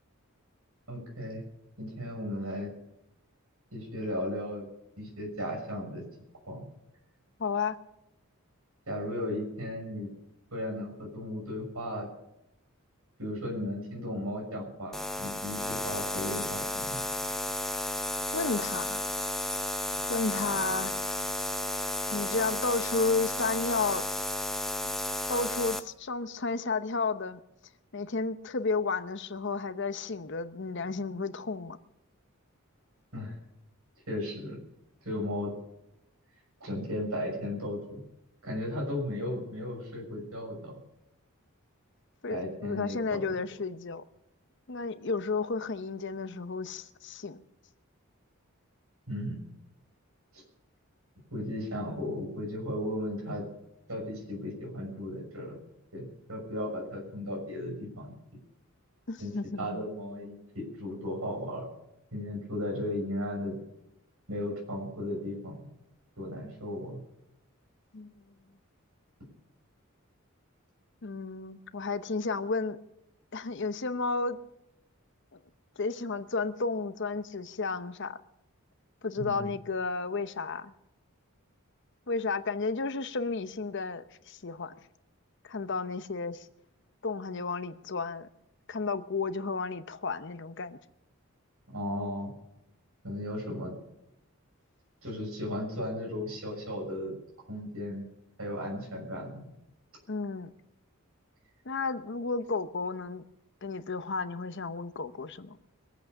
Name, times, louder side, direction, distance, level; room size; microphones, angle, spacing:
voice 1, 0.9-1.4 1.8-2.7 3.7-4.6 5.0-6.0 6.5-6.6 8.9-10.1 10.5-12.1 13.2-16.9 33.1-33.4 34.1-34.6 35.0-35.5 36.6-38.0 38.4-40.8 42.3-43.2 49.1-49.4 50.3-50.4 51.3-53.4 53.9-55.6 55.9-58.1 59.2-59.3 59.6-61.7 62.1-63.5 64.3-65.6 66.2-67.0 79.2-79.5 91.7-92.3 93.0-93.8 95.0-97.1 97.5-98.0 98.4-99.4, left 1 dB, 85° right, 6.6 m, -35 dB
voice 2, 7.4-7.8 18.3-19.0 20.1-20.9 22.1-24.1 24.8-24.9 25.3-27.4 27.9-31.8 42.2-44.0 44.7-47.4 59.1-59.8 67.9-68.4 71.0-72.8 73.3-74.4 75.3-75.4 75.8-78.2 79.0-80.7 82.1-84.7 85.4-86.5 87.0-88.3 88.7-90.8 100.1-100.5 101.6-103.2 103.6-105.6, left 4 dB, 55° left, 0.8 m, -32 dB
sound 1, 14.9-25.8, left 1 dB, ahead, 0.6 m, -33 dB
22.0 x 8.3 x 6.9 m
head